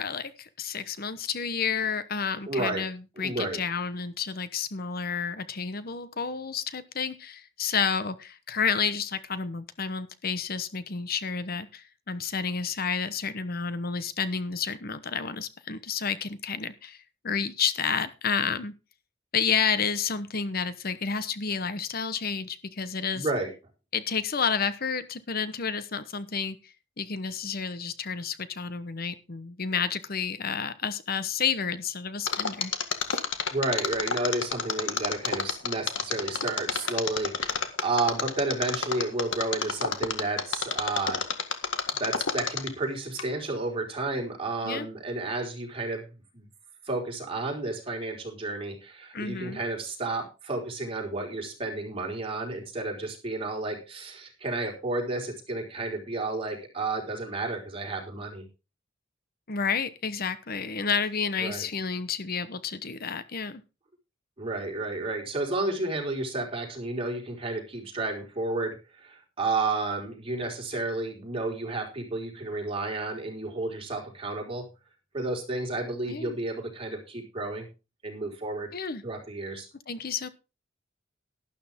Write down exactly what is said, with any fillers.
uh, like six months to a year, um, kind Right, of break it right. down into like smaller attainable goals type thing. So currently just like on a month by month basis, making sure that I'm setting aside that certain amount. I'm only spending the certain amount that I want to spend so I can kind of reach that. Um, but yeah, it is something that it's like it has to be a lifestyle change because it is Right. it takes a lot of effort to put into it. It's not something you can necessarily just turn a switch on overnight and be magically uh, a, s- a saver instead of a spender. Right, right. No, it is something that you gotta kind of necessarily start slowly, uh, but then eventually it will grow into something that's uh, that's that can be pretty substantial over time. Yeah. Um, and as you kind of focus on this financial journey, you can hmm kind of stop focusing on what you're spending money on instead of just being all like, "Can I afford this?" It's gonna kind of be all like, uh, "It doesn't matter because I have the money." Right. Exactly. And that would be a nice Right. feeling to be able to do that. Yeah. Right, right, right. So as long as you handle your setbacks and you know you can kind of keep striving forward, um, you necessarily know you have people you can rely on and you hold yourself accountable for those things, I believe you'll Yeah. be able to kind of keep growing and move forward Yeah. throughout the years. Well, thank you so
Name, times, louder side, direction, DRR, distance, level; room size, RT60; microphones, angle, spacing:
voice 1, 0.0-17.0 17.2-18.7 19.3-23.3 23.9-32.7 33.1-33.2 44.6-44.9 49.1-49.6 59.5-63.6 76.1-76.4 78.7-79.0 79.9-80.3, left 6 dB, 50° left, 13 dB, 1.0 m, -30 dB
voice 2, 2.5-2.8 3.2-3.6 23.1-23.5 33.5-41.2 42.0-46.1 46.3-46.5 46.9-58.5 61.4-61.7 64.4-74.7 75.1-77.7 78.0-78.7 79.0-79.7, right 2 dB, 30° right, 0 dB, 4.5 m, -31 dB
Mechanisms, 32.3-42.8 43.2-43.3, left 6 dB, 75° left, 1.8 m, -29 dB
12.0 x 12.0 x 3.6 m, 0.29 s
head